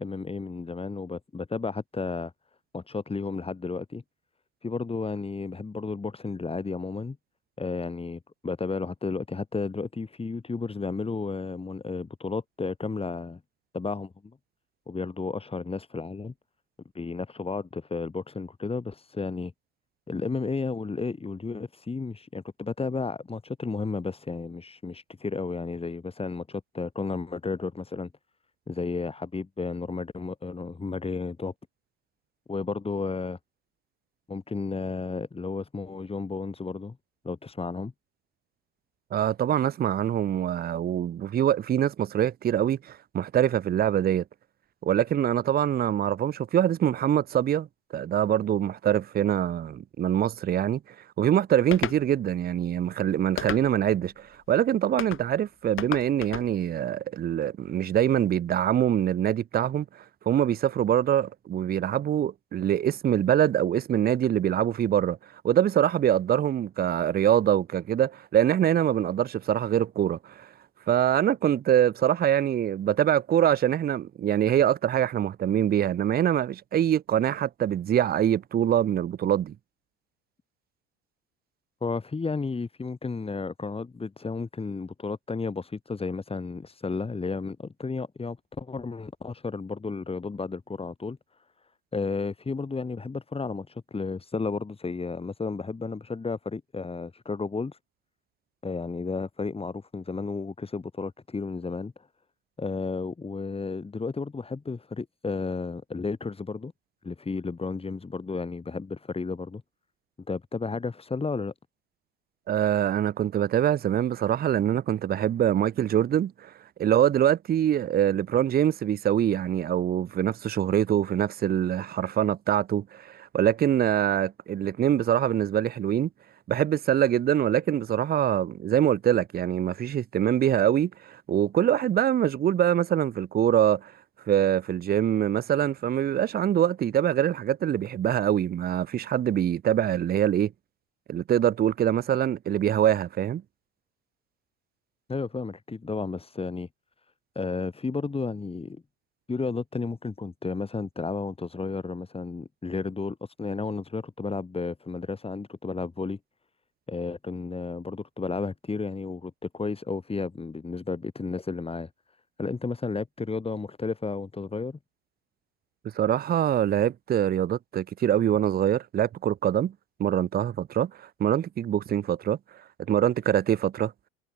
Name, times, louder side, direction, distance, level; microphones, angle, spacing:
voice 1, 0.0-2.3 2.7-4.0 4.6-7.2 7.6-13.4 13.7-14.1 14.9-16.3 16.9-19.5 20.1-28.1 28.7-31.5 32.5-33.4 34.3-37.0 37.2-37.9 81.8-91.2 91.9-97.8 98.6-102.1 102.6-106.7 107.0-109.6 110.3-111.5 145.1-146.7 147.3-148.8 149.3-156.2 156.9-161.9 162.4-164.8, left 4 dB, 15° left, 3.2 m, -32 dB
voice 2, 39.1-44.2 44.8-47.7 47.9-50.8 51.2-65.2 65.4-70.5 70.9-79.5 112.5-116.5 116.8-126.1 126.5-133.9 134.3-140.5 141.1-143.4 165.9-169.7 170.0-172.4 172.9-173.9, right 10 dB, 30° right, 0.7 m, -24 dB
sound 1, 51.7-52.0 53.4-53.9 55.0-55.2 55.8-56.5, left 9 dB, 40° left, 4.6 m, -32 dB
hypercardioid pair, 90°, 33 cm